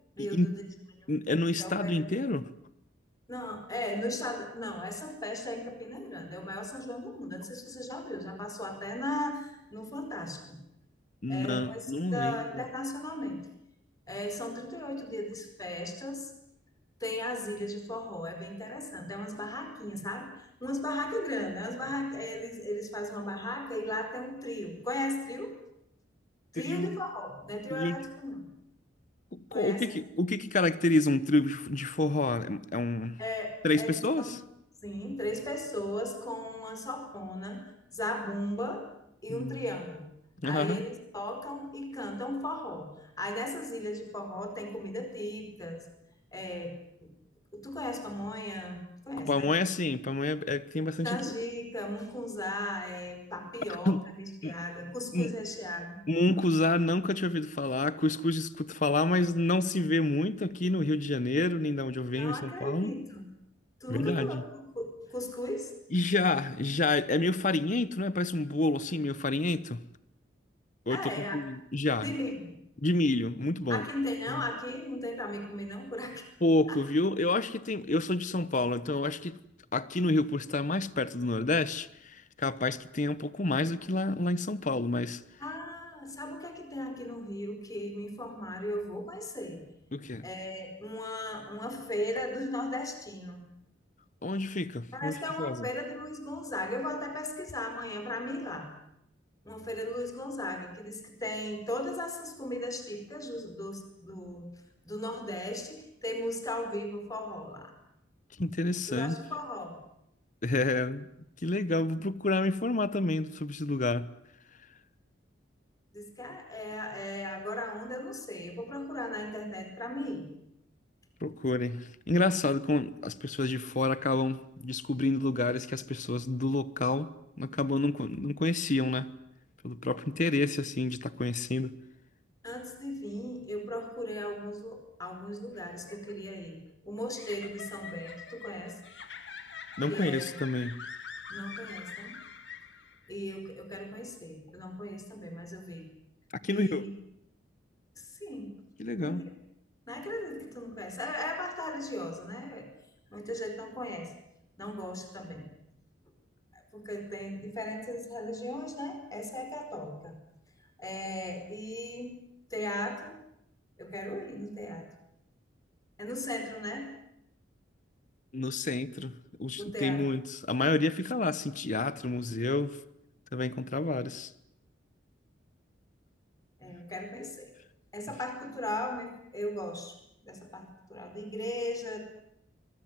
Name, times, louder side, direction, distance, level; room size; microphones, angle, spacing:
voice 1, 0.2-0.7 1.0-1.1 1.6-2.1 3.3-10.6 11.3-13.4 14.1-16.3 17.0-25.6 26.5-28.5 29.5-29.8 33.2-34.3 34.8-38.8 39.2-40.1 40.4-45.8 46.3-47.1 47.5-48.8 49.1-49.5 51.0-56.0 62.2-63.2 63.8-64.4 64.7-65.7 70.9-71.4 72.0-72.5 73.7-76.3 76.7-76.8 85.4-89.6 90.2-93.4 94.9-98.7 99.4-104.5 104.8-107.7 108.9-109.8 115.9-120.3 132.4-136.6 136.8-138.8 139.8-140.4 141.3-142.2 143.1-145.9 146.5-146.8 148.0-148.5 149.0-149.2 149.9-152.7 153.1-154.1 154.6-155.5 156.5-160.2 160.8-162.2 162.5-163.2 163.8-164.9 166.0-166.9 169.6-170.0 176.6-177.5 177.9-179.9 180.2-182.0, left 1 dB, 20° left, 4.9 m, -37 dB
voice 2, 1.1-2.5 11.2-12.4 26.6-27.0 27.7-28.0 29.3-33.2 33.6-34.2 39.3-39.6 40.4-40.8 49.3-51.2 53.7-54.0 54.4-54.6 55.1-55.3 56.1-62.9 63.9-64.4 65.9-69.8 70.9-72.1 72.8-73.8 74.3-74.4 76.4-79.4 79.7-85.2 89.9-90.2 94.2-95.7 108.4-109.2 110.4-111.1 111.4-114.1 121.2-127.1 127.4-129.1 129.6-131.7 139.8-140.8 146.4-146.8 148.8-149.3 168.3-172.8 173.3-174.3, left 2 dB, 45° left, 1.0 m, -29 dB
sound 1, 135.5-143.1, left 6 dB, 70° left, 1.7 m, -45 dB
24.5 x 22.0 x 9.5 m
head